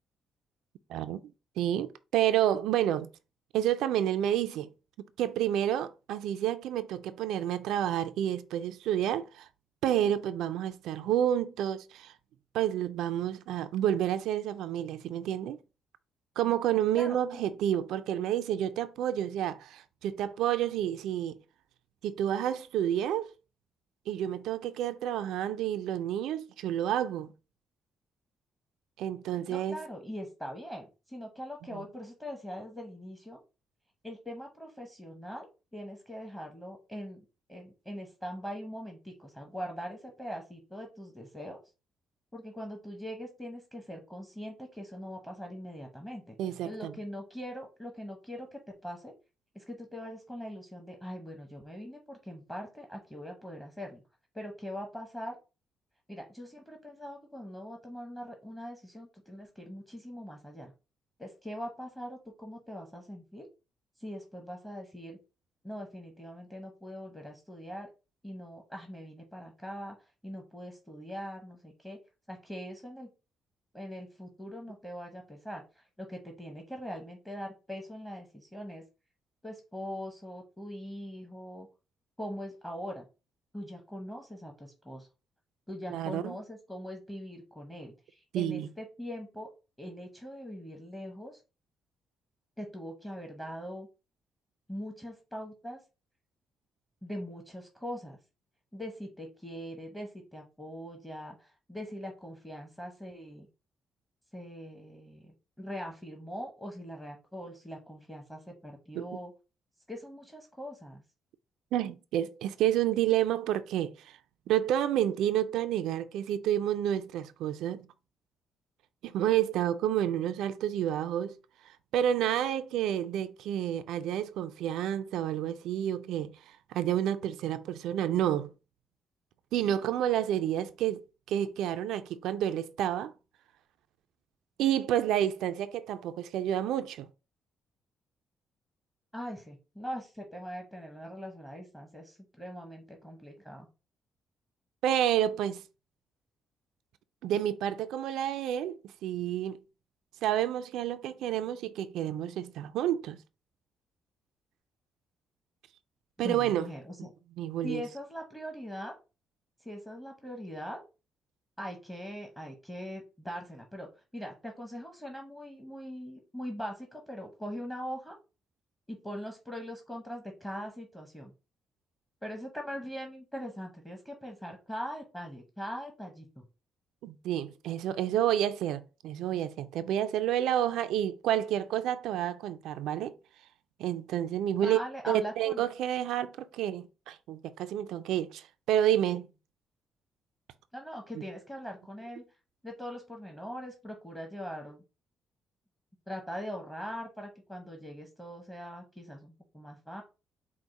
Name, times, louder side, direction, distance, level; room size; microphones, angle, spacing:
voice 1, 0.9-1.2 1.6-3.1 3.5-4.7 5.2-9.5 9.8-12.1 12.5-15.6 16.4-21.3 22.0-23.3 24.1-27.3 29.0-29.8 31.7-31.8 46.4-46.9 85.9-86.4 88.3-88.7 109.0-109.1 111.7-113.9 114.5-117.9 119.0-121.4 121.9-126.3 126.7-128.5 129.5-133.1 134.6-137.1 144.8-145.6 147.2-149.6 150.2-153.2 156.2-156.7 157.4-157.8 177.0-183.1 183.8-184.8 185.1-189.3, right 11 dB, 85° right, 0.3 m, -29 dB
voice 2, 29.5-33.4 34.0-41.6 42.3-46.3 46.6-49.1 49.5-54.0 54.3-55.4 56.1-60.7 61.2-63.5 64.0-65.2 65.6-67.9 68.2-70.0 70.2-72.0 72.3-73.1 73.7-78.8 79.4-81.7 82.2-83.0 83.5-85.1 85.7-89.5 89.8-91.4 92.6-93.9 94.7-95.8 97.0-98.2 98.7-103.5 104.3-109.3 109.9-111.0 139.1-143.7 156.2-157.1 157.6-158.9 159.6-160.8 161.6-163.9 164.1-168.1 168.9-171.3 172.2-176.4 184.6-185.7 190.7-192.2 192.6-194.8 196.1-200.0, equal, 10° left, 0.9 m, -42 dB
4.7 x 2.1 x 3.9 m
cardioid pair, 90°, 0 cm